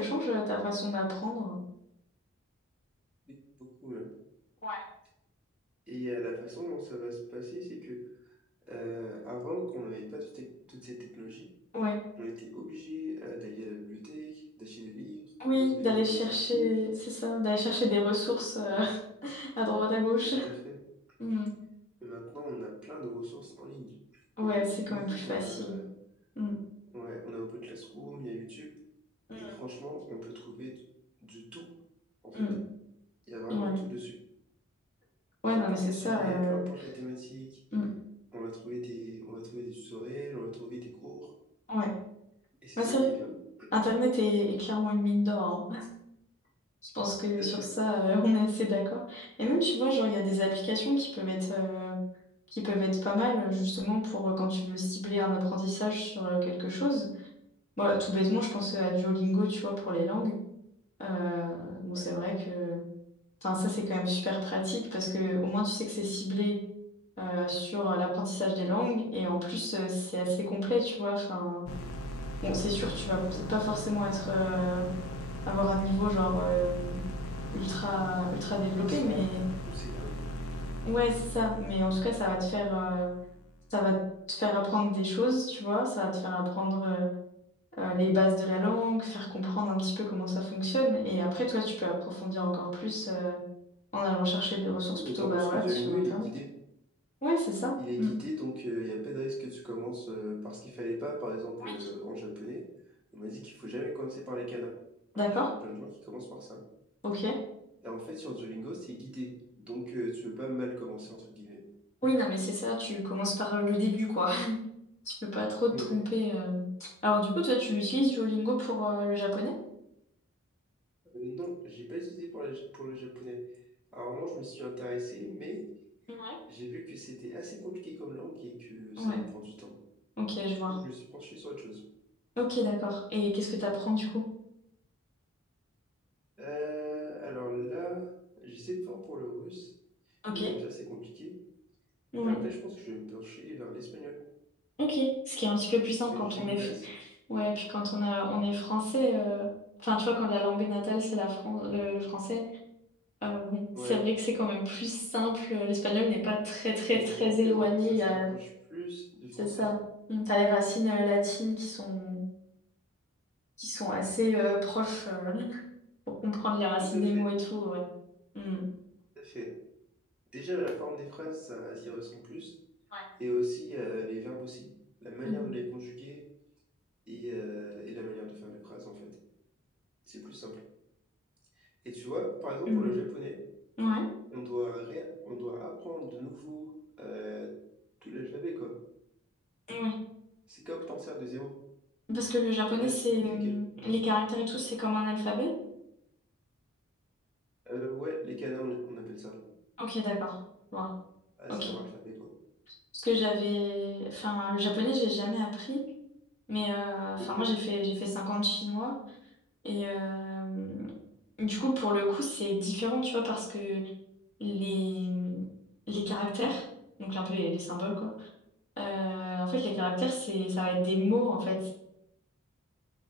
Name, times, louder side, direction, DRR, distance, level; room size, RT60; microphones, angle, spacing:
voice 1, 0.0-1.6 4.6-4.8 11.7-12.0 15.4-20.5 21.2-21.5 24.4-25.8 26.4-26.6 29.3-29.6 32.3-32.6 33.5-33.7 35.4-36.6 37.7-37.9 41.7-41.9 42.8-43.1 43.7-45.8 46.8-52.0 52.5-57.1 57.8-60.3 61.0-62.8 63.4-66.6 67.2-71.7 72.4-74.9 75.4-77.1 77.5-79.4 80.8-83.1 83.7-84.0 84.3-87.1 87.8-93.4 93.9-96.3 97.2-98.1 101.6-101.7 105.2-105.5 107.0-107.4 112.0-114.6 115.1-119.5 126.1-126.4 129.0-129.2 130.2-130.7 132.4-134.2 140.2-140.5 142.1-142.4 144.8-149.5 149.8-152.4 153.2-158.3 159.4-159.8 160.1-162.2 163.6-165.6 166.2-167.8 168.3-168.7 172.9-173.0 175.2-175.5 182.7-182.9 183.8-184.0 189.7-189.9 192.1-195.5 199.8-200.4 200.7-200.9 201.5-201.7 202.9-205.8 206.5-208.9 209.6-210.9 211.4-213.8 214.4-215.4 215.9-216.6 217.0-218.3 218.8-221.7, left 1 dB, 35° left, -4 dB, 0.9 m, -30 dB
voice 2, 3.8-4.1 5.9-8.0 8.7-11.5 12.2-15.2 15.5-16.7 18.7-18.9 20.2-20.8 22.0-23.9 24.4-25.9 26.9-28.7 29.3-30.8 31.2-31.7 32.2-32.5 33.3-34.1 35.5-37.6 38.3-41.3 42.6-43.7 47.4-47.6 61.9-62.0 73.3-73.4 78.8-79.2 79.7-80.1 94.9-96.5 97.8-102.6 103.1-104.7 105.1-106.6 107.8-111.6 115.7-115.9 121.1-123.4 123.9-125.6 126.5-129.8 130.5-131.8 136.4-138.1 138.4-139.7 140.3-141.4 142.2-144.2 146.1-146.8 153.7-154.0 156.9-159.7 166.8-167.3 169.2-169.5 170.3-172.5 173.2-174.7 175.0-176.2 177.1-179.1 180.1-180.5 181.8-183.4 184.3-186.7 187.0-187.5 188.0-188.8 190.5-191.5 192.7-193.0 193.4-193.5 197.7-199.4 201.4-202.3 207.2-207.5, equal, 5° right, -5 dB, 0.7 m, -39 dB
sound 1, 71.7-83.5, equal, 85° left, 0.4 m, -38 dB
3.1 x 2.6 x 4.1 m, 0.76 s
head